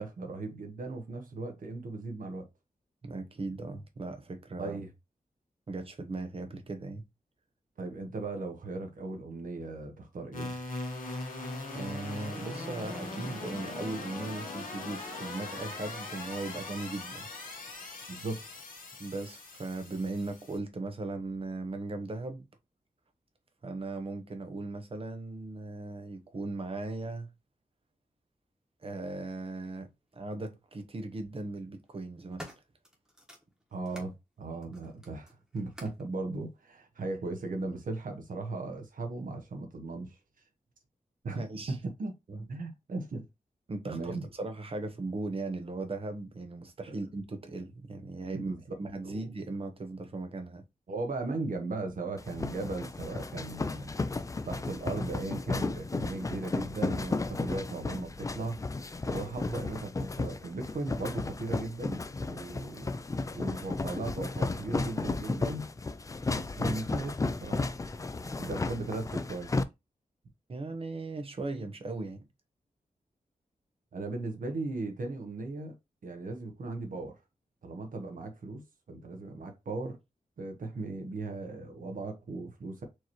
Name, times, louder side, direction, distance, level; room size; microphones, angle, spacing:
voice 1, 0.0-2.5 4.6-4.9 7.8-10.6 18.1-18.5 33.7-40.2 41.2-41.4 41.7-42.1 42.5-43.2 43.9-44.2 48.4-48.6 49.0-49.2 50.9-53.9 54.4-58.6 59.0-62.9 63.3-65.7 66.3-67.7 68.4-69.5 73.9-75.8 76.0-77.2 77.6-78.6 78.9-80.0 80.4-82.8, right 3 dB, 70° right, 1.0 m, -37 dB
voice 2, 3.0-4.8 5.7-7.0 11.7-17.3 19.0-22.4 23.6-27.3 28.8-29.9 30.1-32.5 41.3-41.8 42.3-42.5 43.7-48.5 48.8-50.6 70.5-72.2, right 2 dB, 40° right, 0.8 m, -38 dB
sound 1, 10.3-20.6, left 2 dB, 70° left, 1.4 m, -40 dB
Closing a tool box, 29.7-29.9 30.9-31.3 31.8-34.1 34.6-36.1 37.0-37.1, equal, 5° right, 1.3 m, -51 dB
sound 2, 52.2-69.6, left 3 dB, 25° left, 0.3 m, -34 dB
4.6 x 2.9 x 3.0 m
wide cardioid pair, 120°, 14 cm